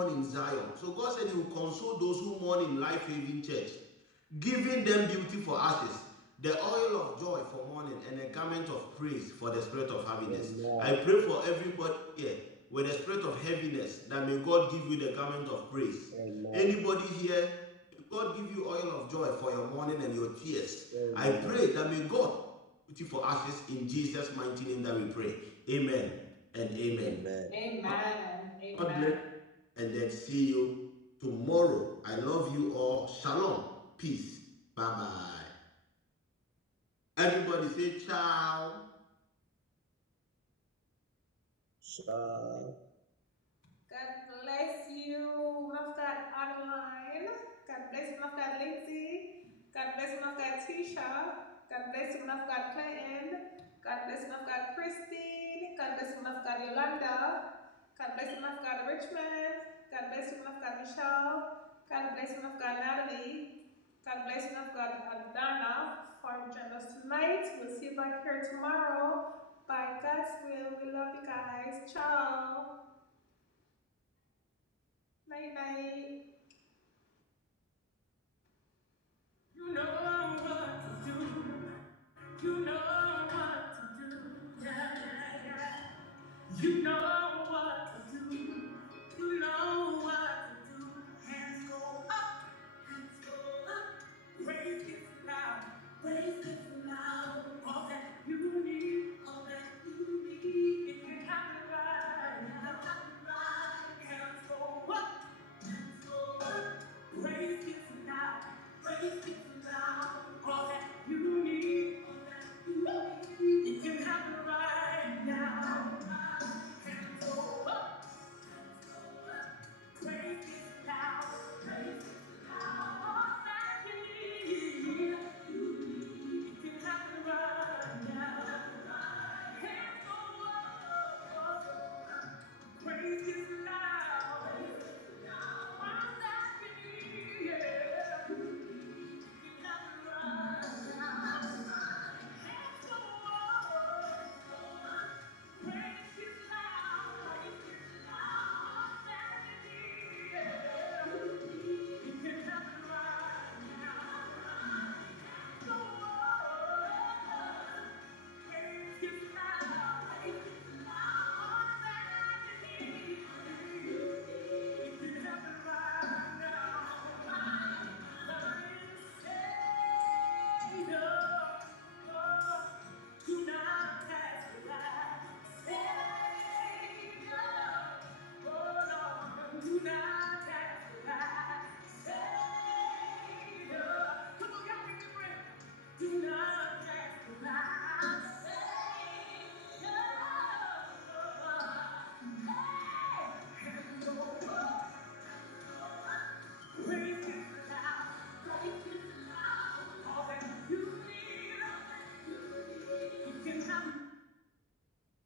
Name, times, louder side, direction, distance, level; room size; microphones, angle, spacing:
voice 1, 0.0-3.8 4.3-6.0 6.4-10.5 10.8-11.9 12.2-12.4 12.7-16.1 16.5-17.5 18.1-20.8 21.1-22.3 23.0-26.1 26.5-27.2 28.7-29.1 29.8-30.7 31.2-33.6 34.0-34.4 34.8-35.5 37.2-38.8, left 2 dB, 85° left, 3.0 m, -33 dB
voice 2, 10.3-10.9 16.1-16.8 20.9-21.6 26.9-27.5 41.8-42.7, right 4 dB, 55° right, 0.5 m, -37 dB
voice 3, 27.5-29.1 43.9-49.2 49.7-51.4 51.7-53.4 53.8-57.4 58.0-59.6 59.9-61.4 61.9-63.4 64.1-65.9 66.2-69.2 69.7-72.6 75.3-76.1 79.5-81.8 82.2-203.9, left 3 dB, 60° left, 3.2 m, -38 dB
20.5 x 7.7 x 2.6 m
head